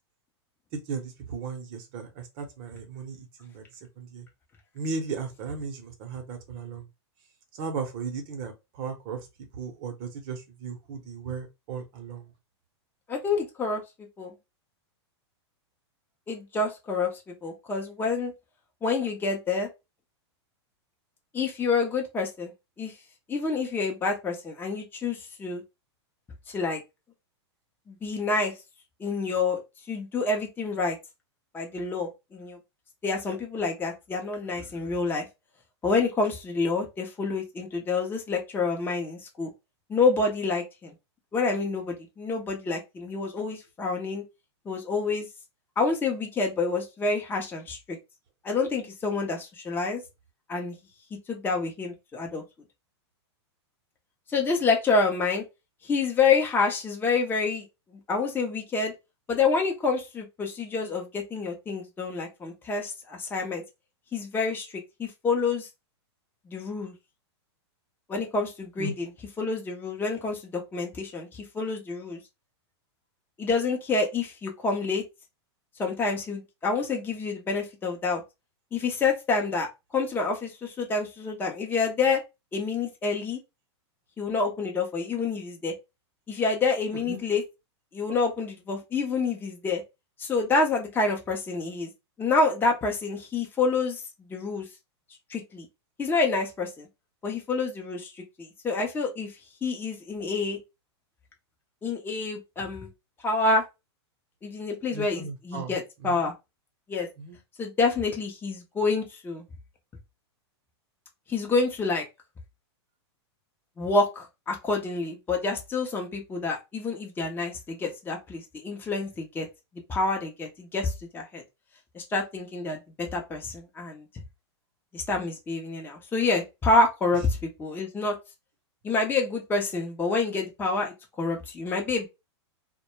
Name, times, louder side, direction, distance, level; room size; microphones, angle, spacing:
voice 1, 0.7-3.6 4.0-4.3 4.7-6.9 7.5-9.3 9.5-12.2 68.8-69.0 86.9-87.2 104.9-106.3 107.2-107.4 127.1-127.2, right 4 dB, 50° right, 0.8 m, -36 dB
voice 2, 13.1-13.8 14.2-14.3 16.3-18.3 18.8-19.7 21.3-22.5 22.8-23.0 23.3-25.6 26.5-26.8 27.9-28.5 29.0-29.6 29.9-31.0 31.5-32.6 33.0-35.3 35.8-39.5 39.9-40.9 41.3-44.2 44.7-45.3 45.8-48.0 48.4-50.0 50.5-50.7 51.3-52.4 54.3-55.4 55.8-57.6 58.1-58.9 59.3-63.6 64.1-64.7 65.0-65.7 66.5-66.9 68.1-69.1 69.4-72.2 73.4-75.0 75.8-78.2 78.7-82.2 82.5-83.4 84.2-85.7 86.3-87.4 87.9-89.8 90.2-91.9 92.2-94.7 95.3-95.7 96.0-96.9 97.2-99.3 99.6-100.6 101.8-102.9 103.2-103.6 104.4-106.3 106.9-107.1 107.6-109.4 111.3-112.0 113.8-119.5 119.9-121.4 121.9-124.0 124.9-128.1 128.8-132.1, left 4 dB, 15° left, 0.6 m, -28 dB
2.1 x 2.0 x 3.0 m
hypercardioid pair, 125°, 15 cm